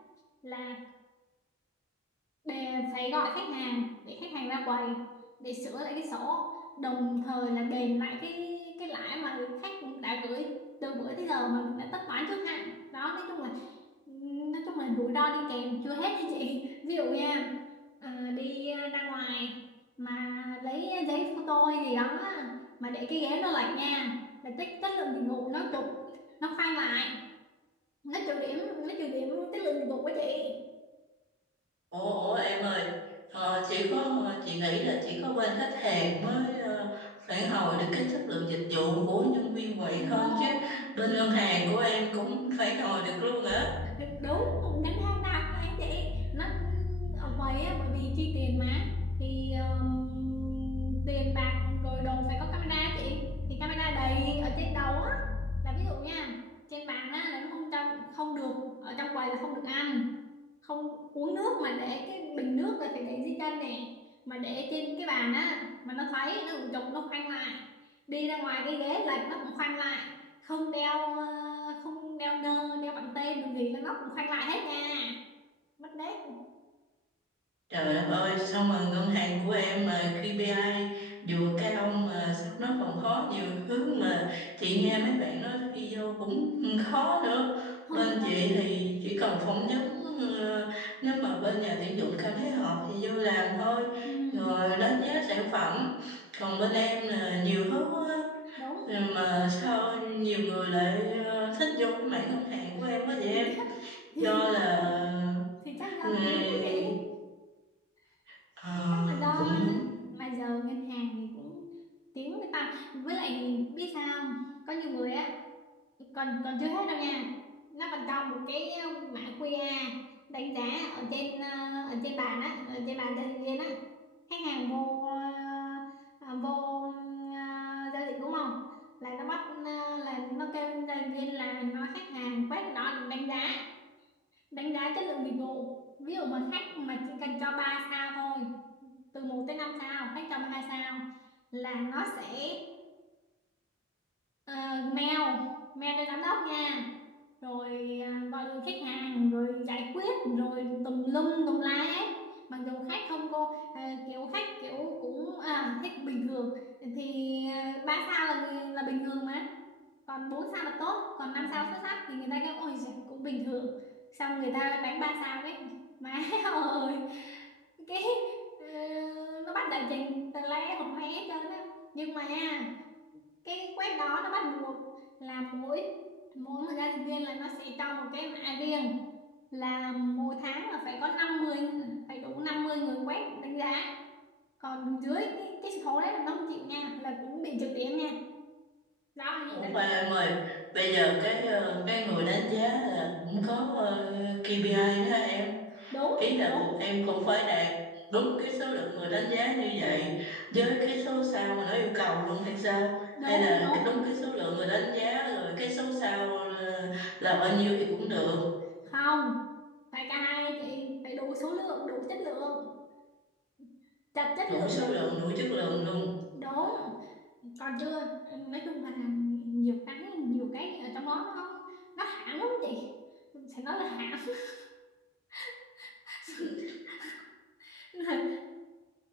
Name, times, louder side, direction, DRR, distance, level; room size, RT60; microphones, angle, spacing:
voice 1, 0.4-0.8 2.4-5.0 5.4-6.5 6.8-10.5 10.8-13.8 14.1-17.5 18.0-19.6 20.0-22.5 22.8-24.2 24.4-25.9 26.4-27.2 28.0-30.5 39.9-40.8 44.0-48.9 49.2-53.2 53.5-55.2 55.6-56.4 56.7-60.1 60.6-63.9 64.3-67.6 68.1-70.1 70.4-75.2 75.8-76.4 83.7-83.8 84.9-85.0 87.9-88.4 94.0-94.5 98.6-99.0 103.3-103.7 104.1-104.5 104.8-104.9 105.6-107.0 108.7-109.8 110.2-111.6 112.1-114.4 114.7-115.3 116.1-117.3 117.7-120.0 120.3-123.8 124.3-125.8 126.2-128.6 129.0-133.6 134.5-135.7 136.0-138.5 138.8-141.0 141.5-142.6 144.5-145.4 145.7-146.9 147.4-152.1 152.5-156.5 156.8-159.5 160.1-163.7 164.2-165.7 166.0-167.5 167.8-171.7 171.9-172.7 173.1-174.8 175.2-175.9 176.3-179.0 179.5-183.9 184.6-188.2 189.2-189.9 195.9-196.7 203.2-204.0 208.8-209.4 209.9-212.7 213.6-213.7 214.1-214.9 216.3-217.1 217.6-221.6 222.0-222.9 223.3-224.7 225.3-227.3 227.6-228.4, left 1 dB, 15° left, -1 dB, 1.1 m, -34 dB
voice 2, 31.9-32.9 33.3-43.7 77.7-105.4 105.8-106.9 108.3-110.0 161.4-161.7 189.5-195.9 196.2-197.7 198.1-208.4 214.5-216.1 226.4-226.5, equal, 60° right, -5 dB, 2.3 m, -30 dB
sound 1, 43.5-56.0, left 3 dB, 65° left, 0.4 m, -33 dB
9.7 x 3.9 x 3.5 m, 1.2 s
head